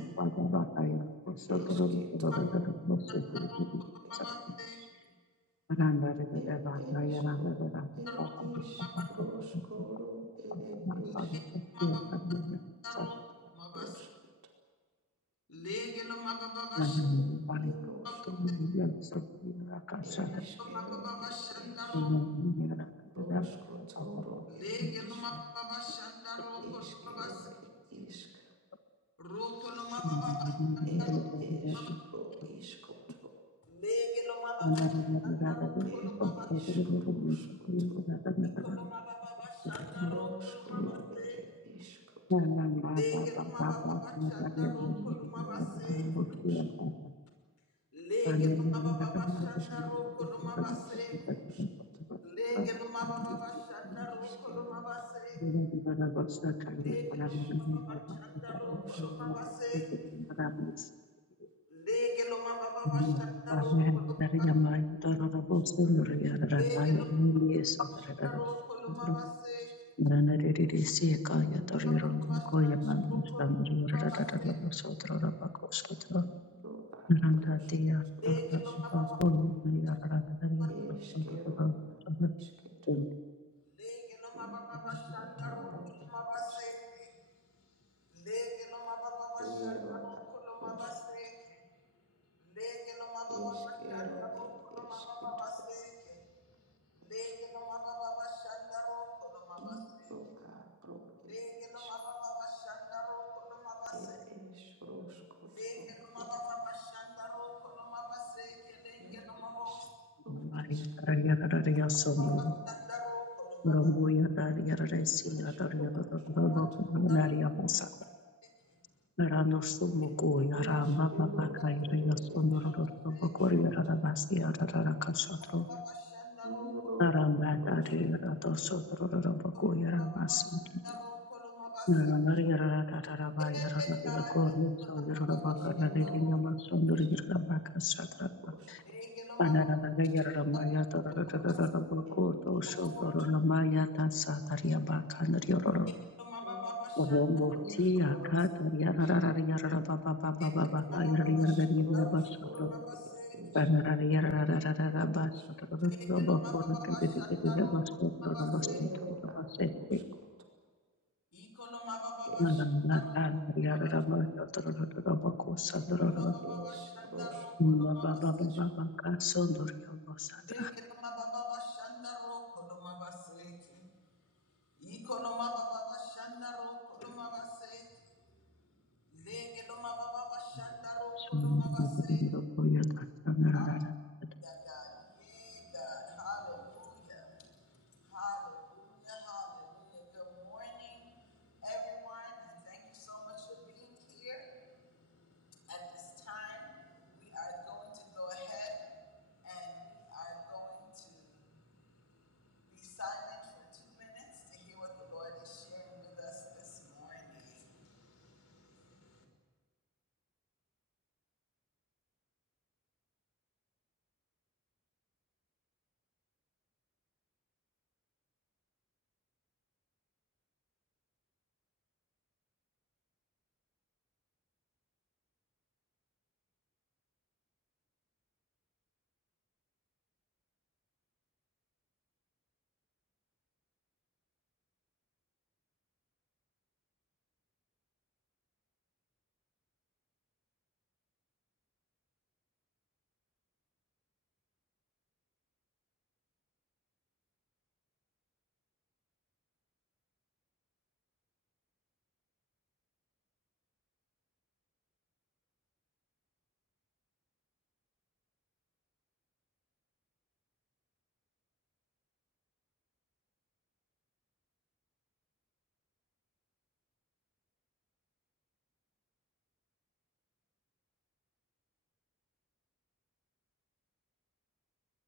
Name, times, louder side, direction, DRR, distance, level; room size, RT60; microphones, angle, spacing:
voice 1, 0.0-3.5 3.7-3.8 5.7-7.9 8.2-8.3 9.0-9.1 9.8-9.9 10.5-12.6 13.0-13.1 16.8-17.7 18.3-20.4 21.9-22.9 23.2-23.5 24.0-24.1 30.1-32.0 34.6-35.9 36.2-37.4 37.7-38.8 40.0-40.1 40.7-40.9 42.3-43.3 43.6-45.5 45.8-46.9 48.3-49.5 49.8-49.9 50.4-50.6 51.3-51.7 52.1-52.2 52.6-52.7 55.4-58.2 59.0-59.3 60.4-60.7 62.9-63.2 63.5-68.3 69.0-69.2 70.0-75.8 76.1-76.2 77.1-78.6 78.9-80.7 81.1-81.2 81.6-81.7 82.1-82.3 82.9-83.1 110.3-112.4 113.6-117.9 119.2-125.7 127.0-130.4 131.9-133.7 134.0-138.3 138.7-138.8 139.4-145.9 147.0-152.2 152.6-152.7 153.5-155.3 155.7-157.0 157.4-158.9 159.4-160.0 162.4-166.3 167.6-170.7 181.3-183.9, left 2 dB, 55° left, 10 dB, 1.5 m, -31 dB
voice 2, 1.5-2.5 4.0-4.2 6.3-7.5 8.0-8.8 9.1-11.4 13.7-14.1 17.0-17.3 17.5-18.1 20.0-21.0 21.5-21.7 23.1-24.6 25.0-25.2 26.6-27.4 27.9-28.3 30.8-31.1 31.4-33.0 35.9-36.1 36.4-37.5 37.9-38.0 40.1-41.4 41.7-42.0 44.7-45.1 45.4-46.6 49.4-49.5 50.0-50.2 50.7-50.8 51.6-51.7 54.1-54.2 54.5-54.8 57.1-57.3 58.6-58.8 59.1-59.4 65.1-65.4 71.4-72.1 76.6-77.1 77.5-77.6 80.7-82.0 82.4-82.5 84.3-84.5 85.2-85.9 89.4-90.0 90.6-90.8 93.3-93.5 93.8-94.2 94.8-95.0 99.6-99.8 100.1-101.3 101.8-101.9 103.9-104.1 104.3-105.5 105.8-105.9 109.0-109.2 110.2-110.9 112.2-112.4 115.5-115.9 117.5-117.7 120.5-120.8 121.1-121.6 121.9-122.5 123.2-123.3 126.4-127.0 127.6-127.7 130.9-131.0 135.5-136.2 138.5-138.7 142.1-142.2 142.8-142.9 146.4-146.6 147.5-147.7 148.1-148.4 150.9-152.1 152.4-152.8 153.3-153.6 154.9-155.3 158.6-159.5 159.8-159.9 162.3-162.4 166.0-166.2 166.4-167.3, right 1 dB, 70° right, 3 dB, 4.9 m, -44 dB
voice 3, 4.1-4.8 8.1-8.2 8.8-8.9 11.0-11.2 11.7-12.1 12.8-13.2 13.5-14.0 15.5-17.0 18.0-18.1 20.6-22.1 24.5-27.5 28.0-28.1 29.2-31.1 31.7-31.9 33.7-34.9 35.2-36.8 38.6-41.4 43.0-46.0 47.9-51.4 52.2-55.4 56.8-57.4 57.7-59.8 61.7-63.1 63.5-63.8 64.4-64.5 66.6-67.0 68.2-69.9 72.3-72.7 73.1-73.4 73.9-74.5 78.2-79.2 83.8-85.7 86.1-87.1 88.1-90.2 90.4-91.6 92.4-96.2 97.0-100.1 101.3-104.2 105.6-109.9 112.1-112.3 112.7-113.9 116.4-116.6 117.1-117.2 123.1-123.3 125.4-126.7 129.5-129.7 130.0-131.9 133.5-134.3 135.1-136.4 138.7-139.6 141.3-141.6 143.0-143.1 146.2-147.2 150.4-150.5 150.9-151.5 151.9-152.1 152.5-153.4 156.2-157.8 158.2-158.8 161.3-162.5 162.9-163.1 163.7-163.9 166.1-168.5 170.3-173.9 174.8-177.8 179.1-182.2 183.5-183.7 184.4-187.5 188.1-191.1 191.5-198.8 199.4-201.4 202.7-209.2, left 2 dB, 80° left, 6 dB, 5.6 m, -41 dB
22.5 x 21.5 x 9.5 m, 1.5 s
head